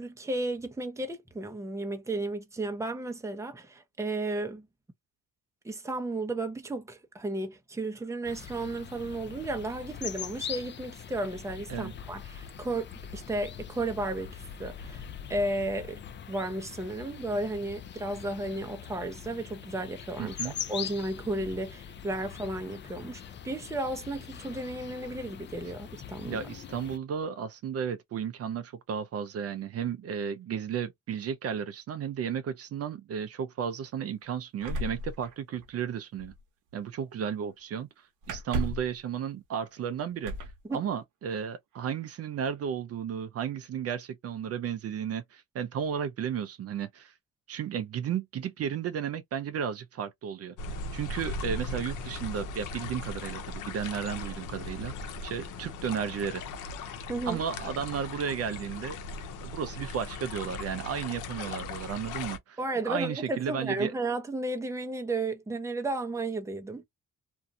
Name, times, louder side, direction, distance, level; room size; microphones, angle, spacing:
voice 1, 0.0-4.7 5.6-16.0 16.3-26.4 40.7-40.8 57.1-57.4 62.6-66.8, right 2 dB, 10° right, 0.6 m, -33 dB
sound 1, 8.2-27.0, left 8 dB, 40° left, 0.5 m, -42 dB
voice 2, 20.2-20.5 26.2-36.3 36.7-47.1 47.5-50.5 50.9-56.5 57.3-59.0 59.4-62.6 62.8-63.9, right 8 dB, 55° right, 0.5 m, -34 dB
sound 2, 34.6-35.9 36.2-36.4 38.2-39.0 40.2-40.6 41.7-41.9 42.3-42.7, right 1 dB, 80° right, 0.8 m, -35 dB
sound 3, 50.6-62.4, left 3 dB, 85° left, 0.7 m, -38 dB
2.5 x 2.3 x 2.6 m
cardioid pair, 90°, 30 cm